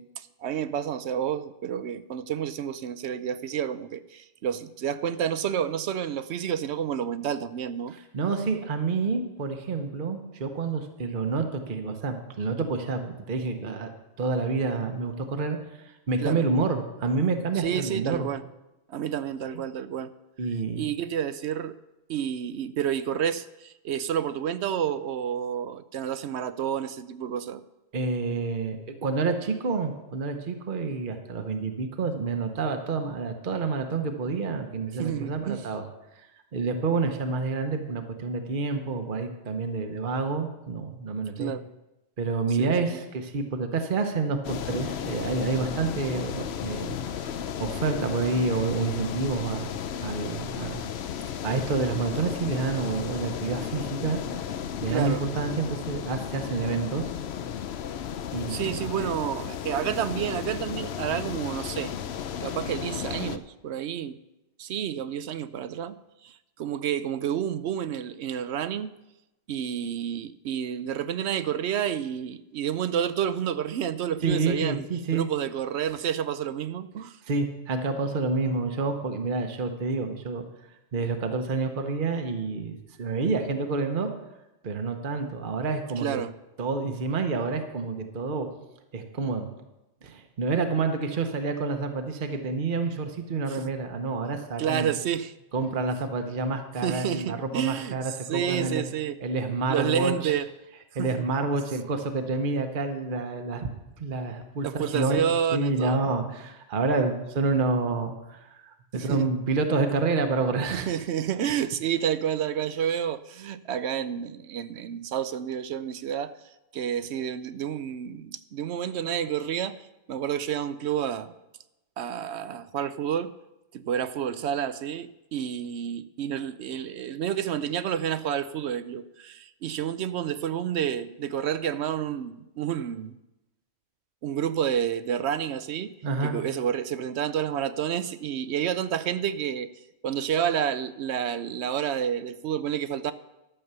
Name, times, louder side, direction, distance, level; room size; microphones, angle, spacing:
voice 1, 0.0-7.9 16.2-16.5 17.6-18.4 18.9-20.1 20.8-21.7 22.1-27.6 35.0-35.7 41.4-41.6 42.6-43.0 54.9-55.2 58.5-61.9 62.4-64.2 64.6-66.0 66.2-68.9 69.5-74.9 75.1-77.2 86.0-86.3 93.5-93.6 94.6-95.3 96.8-99.2 99.7-100.5 101.0-101.2 104.6-106.0 108.9-109.2 110.7-116.4 116.7-121.3 122.0-123.3 123.7-133.2 134.2-135.9 136.2-139.7 140.0-143.1, right 9 dB, 70° right, 0.8 m, -29 dB
voice 2, 7.9-13.9 14.2-18.3 19.5-19.6 20.4-20.9 27.9-35.8 36.5-41.5 42.2-47.3 47.6-49.7 50.0-50.9 51.4-54.2 54.8-57.1 58.3-58.8 74.2-75.2 77.3-80.4 80.9-84.1 84.6-86.2 86.6-88.5 88.9-89.5 90.0-94.9 95.5-98.8 99.2-100.4 100.9-103.7 104.0-110.9 136.0-136.3, right 4 dB, 45° right, 1.0 m, -28 dB
Windy autumn - wind, 44.4-63.4, left 8 dB, 65° left, 0.9 m, -34 dB
12.5 x 7.0 x 6.8 m
omnidirectional pair, 1.2 m